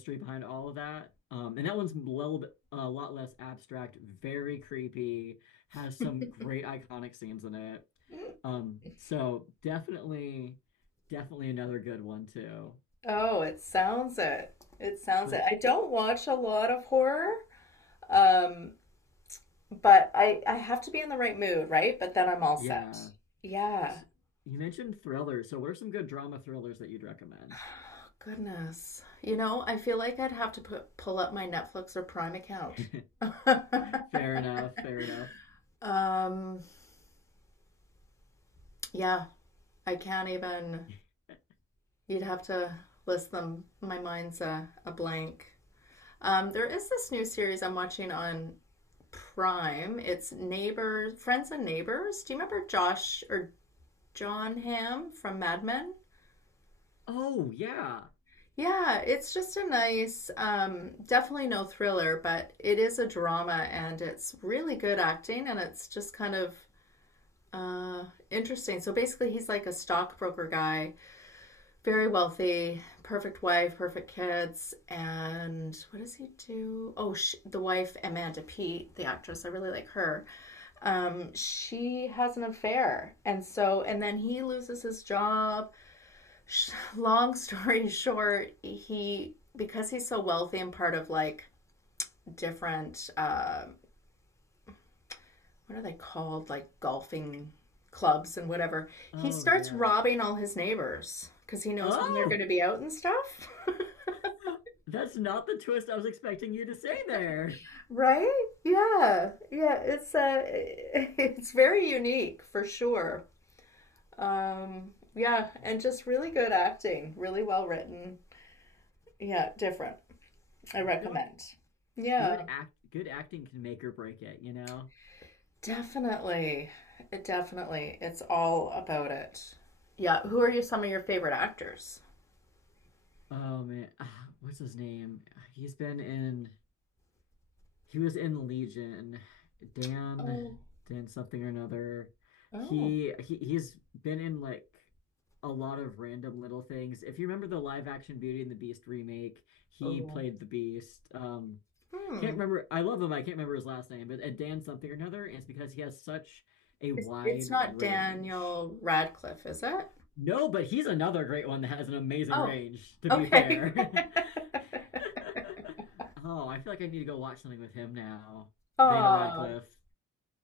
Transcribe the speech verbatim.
history behind all of that. Um, and that one's a little bit, a lot less abstract, very creepy, has some great iconic scenes in it. Um, so definitely, definitely another good one too. Oh, it sounds it. It sounds it. I don't watch a lot of horror, um, but I I have to be in the right mood, right? But then I'm all set. Yeah. Yeah. You mentioned thrillers, so what are some good drama thrillers that you'd recommend? Goodness. You know, I feel like I'd have to put, pull up my Netflix or Prime account. Fair enough, fair enough. Um, yeah, I can't even, you'd have to list them. My mind's a, a blank. Um, there is this new series I'm watching on Prime. It's Neighbors, Friends and Neighbors. Do you remember Josh or John Hamm from Mad Men? Oh, yeah. Yeah, it's just a nice, um, definitely no thriller, but it is a drama and it's really good acting and it's just kind of uh, interesting. So basically he's like a stockbroker guy, very wealthy, perfect wife, perfect kids, and what does he do? Oh, she, the wife, Amanda Peet, the actress, I really like her. Um, she has an affair, and so, and then he loses his job. Long story short, he, because he's so wealthy and part of like different, uh, what are they called? Like golfing clubs and whatever. Oh, he starts yeah. robbing all his neighbors because he knows oh. when they're going to be out and stuff. That's not the twist I was expecting you to say there. Right? Yeah. Yeah. It's, uh, it's very unique for sure. Um, Yeah, and just really good acting, really well written. Yeah, different. I recommend. Yeah. Good, act, good acting can make or break it, you know? Definitely. It definitely. It's all about it. Yeah. Who are you, some of your favorite actors? Oh, man. What's his name? He's been in... He was in Legion. Dan... Oh. Dan something or another. Oh. He, he He's been in, like... a lot of random little things. If you remember the live action Beauty and the Beast remake, he oh. played the Beast. Um, hmm. Can't remember. I love him. I can't remember his last name, but Dan something or another. And it's because he has such a it's, wide. It's not range. Daniel Radcliffe, is it? No, but he's another great one that has an amazing oh. range. To be okay. fair. Oh, I feel like I need to go watch something with him now. Oh. Daniel Radcliffe.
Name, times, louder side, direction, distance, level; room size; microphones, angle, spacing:
voice 1, 0.0-7.8 8.2-10.6 11.1-12.8 15.3-15.4 22.6-23.1 23.9-24.0 24.5-27.6 32.7-33.0 33.8-35.3 40.9-41.0 57.1-58.1 99.1-99.8 101.8-102.4 104.4-104.6 104.9-107.6 120.8-121.2 122.2-122.7 122.9-124.9 130.2-130.3 133.3-136.5 137.9-140.6 140.9-142.1 142.3-143.8 144.0-144.6 145.4-149.3 149.7-151.6 152.2-156.4 156.8-158.5 160.2-163.9 164.3-164.4 165.0-168.5 168.9-169.6, left 10 dB, 85° left, 0.5 m, -36 dB
voice 2, 6.0-6.3 8.1-8.3 13.0-14.5 14.8-17.4 18.1-18.7 19.3-19.4 19.7-23.0 23.4-24.0 27.5-32.8 33.2-34.6 35.0-35.4 35.8-36.7 38.9-39.3 39.9-40.9 42.1-45.5 46.0-48.5 49.1-53.5 54.1-56.0 58.6-66.6 67.5-71.6 71.8-91.5 92.0-93.7 95.7-97.5 97.9-104.6 107.9-113.2 114.2-118.5 119.2-120.0 120.7-121.5 122.0-122.5 125.0-125.3 125.6-129.5 130.0-132.0 140.2-140.5 142.5-142.9 149.8-150.2 151.9-152.4 157.2-159.9 162.3-162.5 163.1-163.6 164.2-165.0 166.0-166.1 168.8-169.5, left 3 dB, 10° left, 0.6 m, -31 dB
2.3 x 2.1 x 2.7 m
cardioid pair, 90°, 30 cm